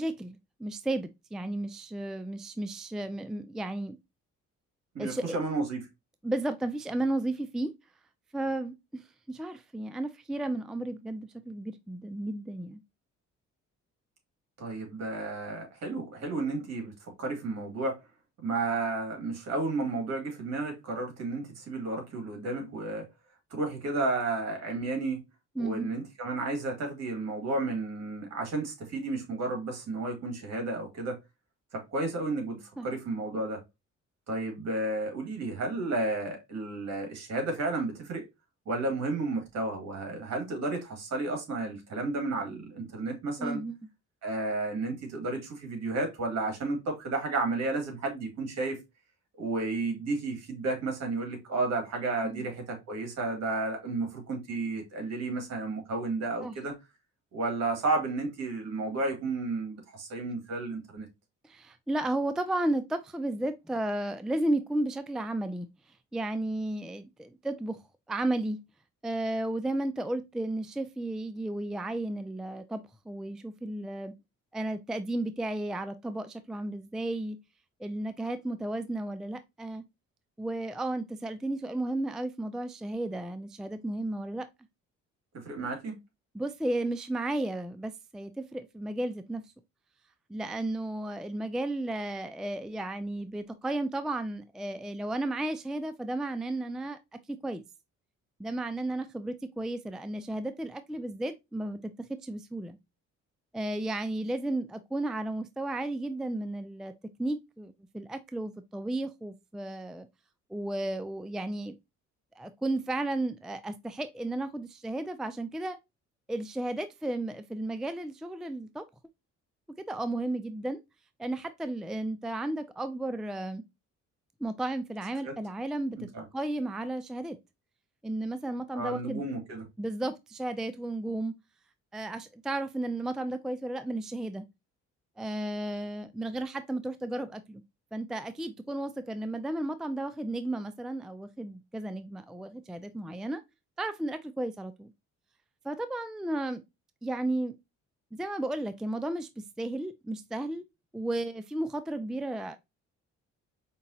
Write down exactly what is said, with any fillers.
مشاكل مش ثابت، يعني مش مش مش م م يعني ما الش فيهوش أمان وظيفي. بالضبط، ما فيش أمان وظيفي فيه، ف مش عارفة، يعني أنا في حيرة من أمري بجد بشكل كبير جدًا، جدًا يعني. طيب آه، حلو، حلو إن أنتِ بتفكّري في الموضوع، ما مش أول ما الموضوع جه في دماغِك قررتِ إن أنتِ تسيبي اللي وراكِ واللي قدّامِك وتروحي كده عمياني، إمم، وإن أنتِ كمان عايزة تاخدي الموضوع من عشان تستفيدي مش مجرّد بس إن هو يكون شهادة أو كده، فكويس أوي إنِّك بتفكّري صح. في الموضوع ده. طيب قولي لي هل آه، ال الشهادة فعلًا بتفرق والّا المهم المحتوى؟ وهل تقدري تحصّلي أصلًا الكلام ده من على الإنترنت مثلًا؟ اهم. آآ إن أنتِ تقدري تشوفي فيديوهات والّا عشان الطبخ ده حاجة عملية لازم حد يكون شايف ويدّيكِ feedback مثلًا يقول لِك آه، ده الحاجة دي ريحتها كويسة، ده المفروض كنتِ تقللي مثلًا المكون ده أو صح. كده، والّا صعب إن أنتِ الموضوع يكون بتحصّليه من خلال الإنترنت؟ لأ، هو طبعًا الطبخ بالذات آه، لازم يكون بشكل عملي، يعني ت تطبخ عملي آآ، وزي ما أنت قُلت إن الchef ييجي ويعاين الطبخ ويشوف ال أنا التقديم بتاعي على الطبق شكله عامل إزاي، النكهات متوازنة والّا لأ، وآه أنت سألتني سؤال مهم أوي في موضوع الشهادة، هل الشهادات مهمة والّا لأ؟ تفرق معاكِ؟ بُص هي مش معايا بس، هي تفرق في المجال ذات نفسه. لأنه المجال آآ يعني بيتقيّم طبعًا آآ لو أنا معايا شهادة فده معناه إن أنا أكلي كويس، ده معناه إن أنا خبرتي كويسة، لأن شهادات الأكل بالذات ما بتتاخدش بسهولة، آآ يعني لازم أكون على مستوى عالي جدًا من التكنيك في الأكل وفي الطبيخ وفي و ويعني أكون فعلًا أ أستحق إن أنا آخُد الشهادة، فعشان كده الشهادات في م في المجال الشغل الطبخ وكده آه مهم جدًا، لإن حتى ال أنت عندك أكبر مطاعم في العام شيفات؟ العالم متع بتتقيّم على شهادات، إن مثلًا المطعم آه، ده واخد النجوم وكده. بالضبط، شهادات ونجوم آآ عش تعرف إن المطعم ده كويس والّا لأ من الشهادة، آآ من غير حتى ما تروح تجرّب أكله، فأنت أكيد تكون واثق إن ما دام المطعم ده واخد نجمة مثلًا أو واخد كذا نجمة أو واخد شهادات معيّنة، تعرف إن الأكل كويس على طول. فطبعًا يعني زي ما باقول لك الموضوع مش بالساهل، مش سهل، وفي مخاطرة كبيرة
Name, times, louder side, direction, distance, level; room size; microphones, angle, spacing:
voice 1, 0.0-4.0 5.0-5.4 6.2-7.7 8.3-12.8 25.6-25.9 32.8-32.9 43.4-43.8 52.2-52.4 56.4-56.6 61.4-65.7 66.1-67.8 68.1-68.6 69.0-74.1 74.5-77.4 77.8-79.8 80.4-84.5 86.3-89.4 90.3-97.0 97.3-97.6 98.4-102.8 103.5-106.9 107.2-110.1 110.5-111.8 112.4-115.8 116.3-118.9 119.9-120.8 121.2-123.6 124.4-127.4 128.0-129.2 129.8-131.3 131.9-134.4 135.2-137.6 137.9-143.4 143.8-144.9 145.6-146.6 147.0-147.6 148.1-150.6 150.9-152.6, right 1 dB, ahead, 0.4 m, -33 dB
voice 2, 4.9-5.9 14.6-18.0 18.4-23.1 23.5-25.2 25.6-31.2 31.7-33.6 34.3-38.3 38.7-43.6 44.2-48.8 49.4-56.7 57.3-61.1 85.3-86.0 125.2-125.3 126.0-126.2 128.7-129.6, right 2 dB, 60° right, 2.2 m, -32 dB
5.3 x 2.8 x 2.7 m
cardioid pair, 90°, 30 cm